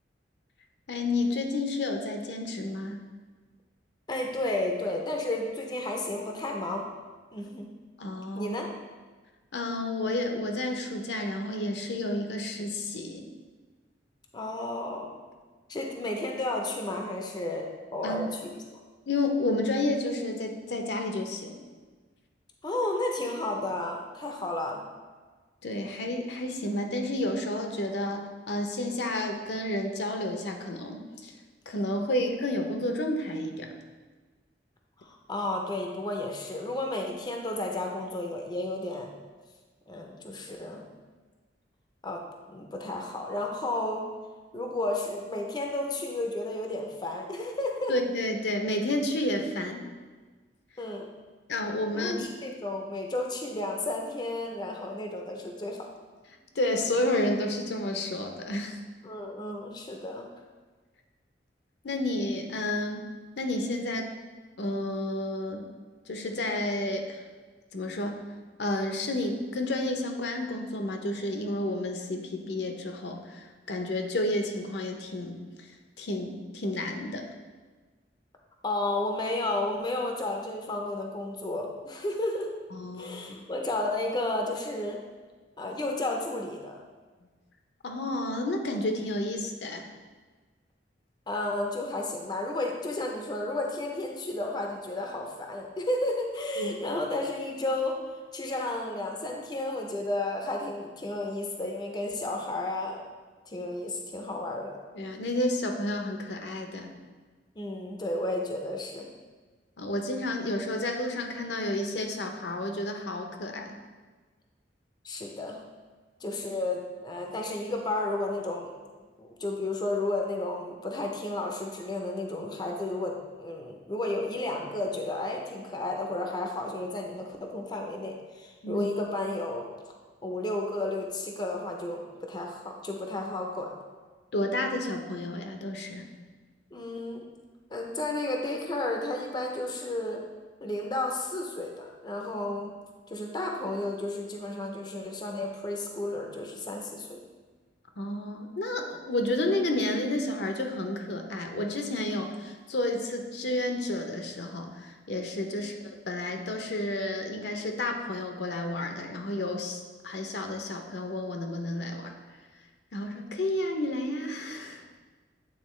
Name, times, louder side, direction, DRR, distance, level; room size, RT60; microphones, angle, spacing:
voice 1, 0.9-3.0 8.0-8.6 9.5-13.3 18.0-18.3 19.1-21.6 25.6-31.3 31.7-33.7 47.9-49.9 51.5-52.3 56.5-58.8 61.8-63.1 63.4-64.1 64.6-65.7 66.1-67.3 67.7-68.2 68.6-75.7 76.0-77.3 82.7-83.5 87.8-89.9 96.6-96.7 104.9-106.9 109.8-113.7 128.6-128.9 134.3-136.1 148.0-162.1 162.9-164.9, left 1 dB, 65° left, 4 dB, 0.6 m, -31 dB
voice 2, 4.1-6.9 7.3-7.7 8.3-8.7 14.3-15.1 15.7-18.8 22.6-24.8 35.0-39.1 39.9-40.9 42.0-42.2 42.5-44.1 44.5-47.9 50.8-51.1 51.9-55.9 59.0-60.3 78.6-82.5 83.0-85.0 85.6-86.8 91.3-98.0 98.3-103.0 103.5-104.8 107.6-109.1 115.0-115.6 116.2-118.7 119.2-129.7 130.2-133.7 136.7-137.2 137.7-140.2 140.6-142.7 143.1-147.2 155.6-155.7, left 2 dB, 25° left, 1 dB, 0.5 m, -32 dB
8.6 x 3.7 x 3.1 m, 1.4 s
head